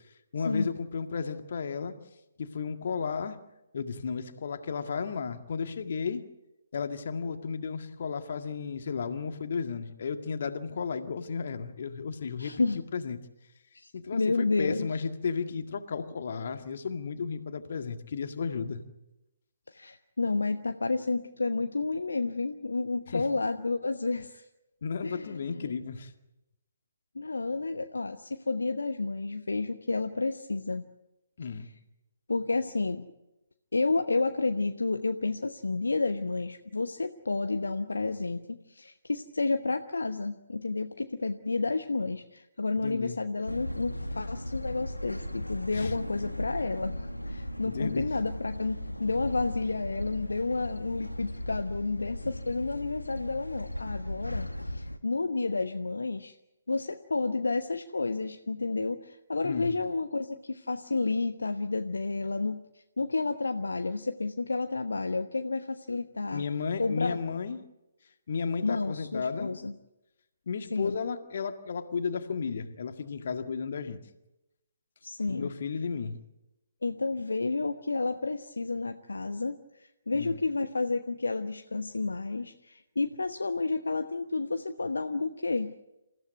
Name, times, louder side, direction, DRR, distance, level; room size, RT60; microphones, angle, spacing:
voice 1, 0.3-1.9 2.4-3.4 3.7-6.2 6.7-12.5 12.9-13.2 13.9-18.8 23.1-23.2 24.8-26.1 31.4-31.7 42.8-43.2 45.7-46.0 47.6-48.1 59.4-59.7 66.3-67.6 68.3-69.5 70.5-74.0 75.3-76.2 80.1-80.4, left 5 dB, 50° left, 8 dB, 1.9 m, -33 dB
voice 2, 12.4-12.8 13.7-14.9 19.7-24.4 25.0-25.7 27.1-30.8 31.6-31.7 32.3-33.1 33.7-56.4 56.7-62.6 63.0-66.4 66.8-67.2 68.6-69.7 70.7-70.9 75.0-75.5 76.8-85.7, left 3 dB, 70° left, 7 dB, 1.1 m, -31 dB
sound 1, 43.5-55.0, left 1 dB, 85° left, 1.5 m, -37 dB
28.0 x 15.5 x 9.1 m, 0.97 s
figure-of-eight pair, 135°, 0 cm